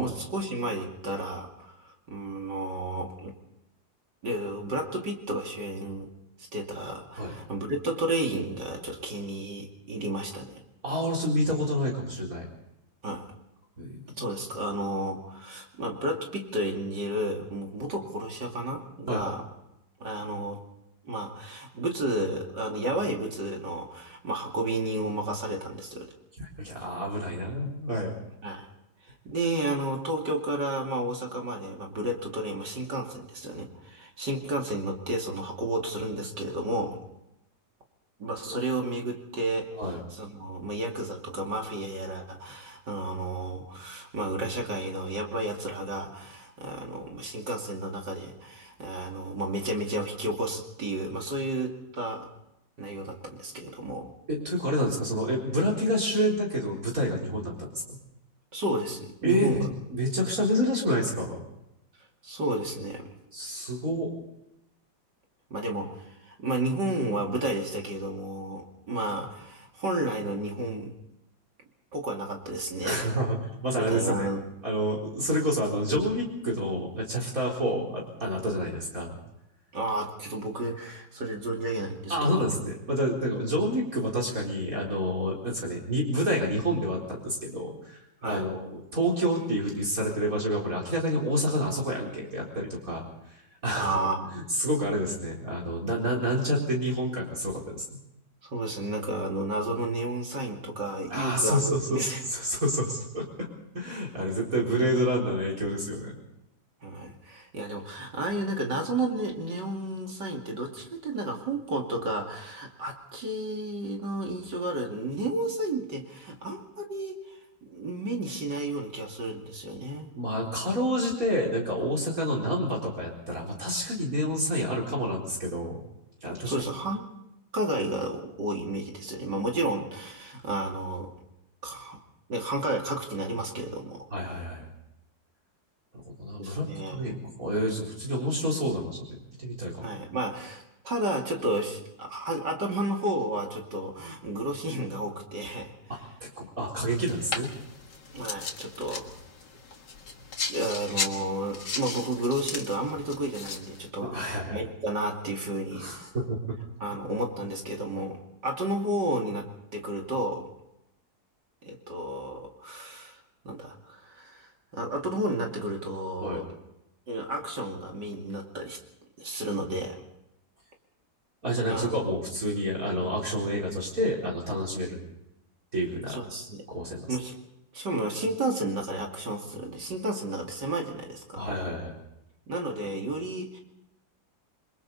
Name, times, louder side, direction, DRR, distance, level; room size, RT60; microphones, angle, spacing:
voice 1, 0.0-3.4 4.2-6.1 6.5-10.5 13.0-13.2 14.2-19.4 20.0-20.6 21.0-26.1 28.4-28.7 29.2-37.0 38.2-52.3 52.8-54.1 58.5-59.7 62.2-63.0 65.5-70.9 71.9-73.1 73.8-74.4 79.7-82.6 88.2-88.4 93.7-94.4 98.4-102.2 106.8-120.1 126.4-127.1 127.5-131.1 131.6-132.0 132.3-134.0 136.4-137.0 139.8-145.7 148.1-149.0 150.5-156.1 156.8-160.5 161.6-163.2 163.4-166.5 167.1-168.8 169.2-170.0 171.7-171.9 176.1-176.6 177.1-177.3 177.7-181.5 182.5-183.6, right 1 dB, 60° right, 1 dB, 3.2 m, -32 dB
voice 2, 10.8-12.5 13.8-14.1 19.1-19.3 26.4-28.1 38.5-38.6 39.8-40.0 54.3-58.0 59.2-61.4 63.3-64.1 72.8-73.4 73.6-74.3 74.6-79.2 82.1-94.1 94.3-97.8 101.1-103.5 103.7-106.2 120.1-125.8 126.2-126.5 129.3-129.4 134.1-134.7 135.9-139.9 145.9-147.5 154.0-154.6 155.7-156.6 166.2-166.4 171.4-175.0 175.7-176.2 176.7-177.1 181.4-182.0, equal, 45° right, -1 dB, 4.6 m, -29 dB
sound 1, 147.0-153.9, left 4 dB, 65° left, 2.5 m, -36 dB
28.5 x 23.0 x 4.2 m, 0.86 s
omnidirectional pair, 2.1 m